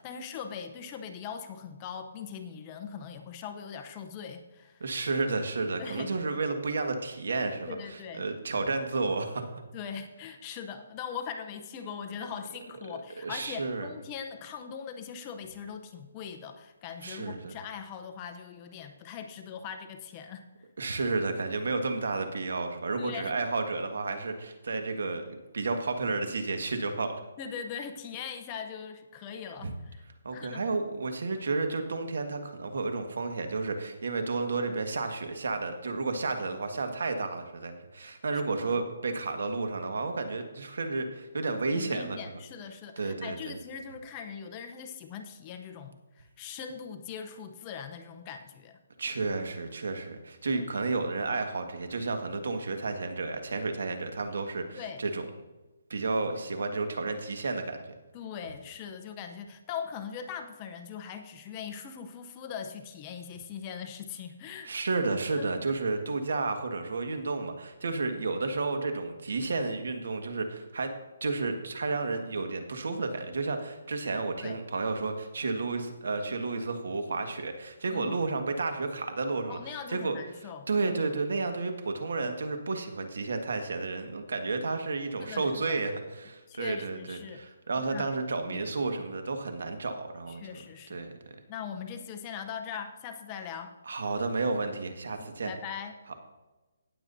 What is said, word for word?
但是设备对设备的要求很高，并且你人可能也会稍微有点受罪。是的，是的，可能对就是为了不一样的体验，是对吧？对对。呃，挑战自我。对，是的，但我反正没去过，我觉得好辛苦，而且冬是天抗冬的那些设备其实都挺贵的，感觉如果不是是的，爱好的话，就有点不太值得花这个钱。是的，感觉没有这么大的必要，是吧？如果只是爱对，好者的话，还是在这个比较 popular 的季节去就好了。对对对，体验一下就可以了。OK，还有我其实觉得就是冬天它可能会有一种风险，就是因为多伦多这边下雪下的，就如果下起来的话，下的太大了，实在是。那如果说被卡到路上的话，我感觉甚至有点危很险了，可危险，能。是的，是的，哎，这个对对对。其实就是看人，有的人他就喜欢体验这种深度接触自然的这种感觉。确实确实，就可能有的人爱好这些，就像很多洞穴探险者呀、潜水探险者，他们都是这对，种比较喜欢这种挑战极限的感觉。对，是的，就感觉，但我可能觉得大部分人就还只是愿意舒舒服服的去体验一些新鲜的事情。是的，是的，就是度假或者说运动嘛，就是有的时候这种极限运动，就是还就是还让人有点不舒服的感觉。就像之前我听对，朋友说去路易斯呃去路易斯湖滑雪，结果路嗯，上被大雪卡在路上哦，了，那样就很结果难受。对对对，那样对于普通人就是不喜欢极限探险的人，感觉他是一种是的，是的，受罪呀。对确对对，实是。然后他当时那找民宿什么的都很难找，然后就确实是。对对。那我们这次就先聊到这儿，下次再聊，好的，没有问题，下次拜见。拜。好。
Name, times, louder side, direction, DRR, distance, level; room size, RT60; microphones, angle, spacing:
voice 1, 0.0-4.8 5.8-6.1 7.7-8.2 9.7-20.5 23.0-23.3 27.4-30.0 30.3-30.6 38.3-38.8 41.7-48.8 50.5-50.6 54.7-55.0 58.1-64.7 65.4-65.5 74.4-74.6 77.9-78.1 79.5-80.7 85.2-85.8 86.5-87.4 87.8-88.1 88.5-88.7 90.3-91.0 91.5-93.7 95.2-95.9, left 7 dB, 20° left, 6 dB, 0.7 m, -41 dB
voice 2, 4.8-9.6 13.2-13.9 17.0-17.5 20.8-27.1 29.6-29.7 30.2-42.2 43.0-43.6 49.0-55.2 55.9-57.8 64.6-70.9 71.2-80.2 80.7-90.6 90.9-91.1 93.8-95.5 96.1-96.2, right 3 dB, 75° right, 6 dB, 1.6 m, -32 dB
18.5 x 7.3 x 2.7 m, 1.2 s
hypercardioid pair, 165°, 0 cm